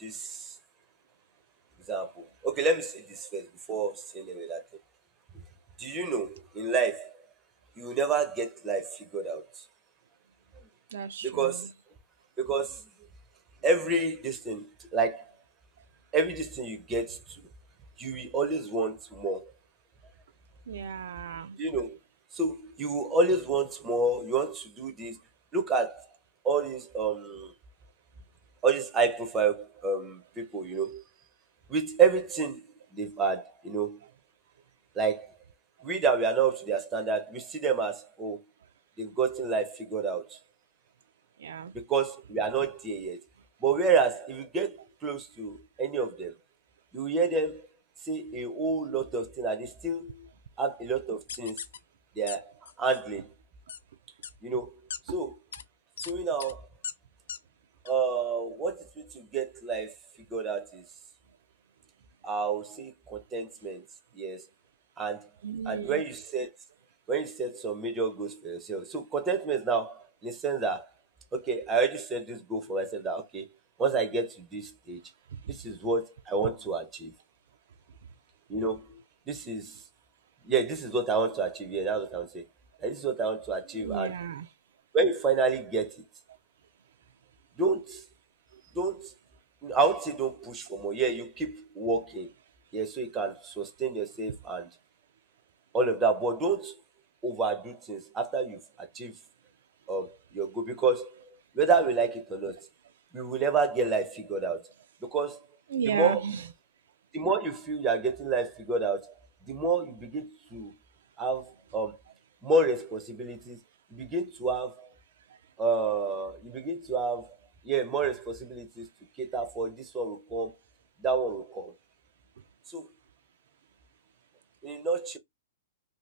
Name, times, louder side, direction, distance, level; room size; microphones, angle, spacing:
voice 1, 0.0-0.5 1.9-4.6 5.8-7.2 7.8-9.5 11.2-11.7 12.4-12.8 13.6-15.3 16.1-17.4 18.0-19.5 21.6-22.0 22.3-25.2 25.5-26.1 26.4-27.5 28.6-31.0 31.7-32.7 32.9-34.0 35.0-35.3 35.8-38.4 39.0-40.4 41.7-43.2 43.6-46.4 46.9-47.6 48.1-50.3 50.6-51.6 52.2-53.3 54.4-54.8 55.1-55.3 56.0-56.6 57.8-59.9 60.3-60.8 62.2-63.8 64.1-64.4 65.0-65.3 65.7-66.5 67.1-70.9 71.3-73.5 73.8-75.0 75.5-77.1 78.5-79.0 79.3-79.8 80.4-82.4 82.8-84.1 84.9-86.0 87.6-88.0 88.7-89.1 89.6-92.3 92.7-94.7 95.7-96.7 97.2-99.1 99.9-101.1 101.5-102.6 103.1-104.6 105.0-105.4 105.8-106.2 107.1-109.1 109.4-110.7 111.2-112.0 112.4-113.6 113.9-114.9 115.6-117.4 117.6-118.9 119.2-120.5 121.0-121.7 122.7-122.9 124.6-125.2, right 4 dB, 15° right, 0.5 m, -29 dB
voice 2, 10.9-11.7 20.7-21.6 35.8-35.9 41.4-41.7 65.4-66.0 75.3-75.4 83.7-84.5 88.5-88.6 105.7-106.5 115.3-115.4, right 7 dB, 65° right, 0.4 m, -34 dB
sound 1, 51.3-51.8 52.3-52.4 52.7-53.0 53.7-53.8 54.2-54.3 54.9-55.0 55.5-55.6 56.0-56.1 56.4-56.5 56.8-56.9 57.3-57.4 57.9-58.0, left 7 dB, 75° left, 0.4 m, -38 dB
2.7 x 2.6 x 3.1 m
hypercardioid pair, 165°, 0 cm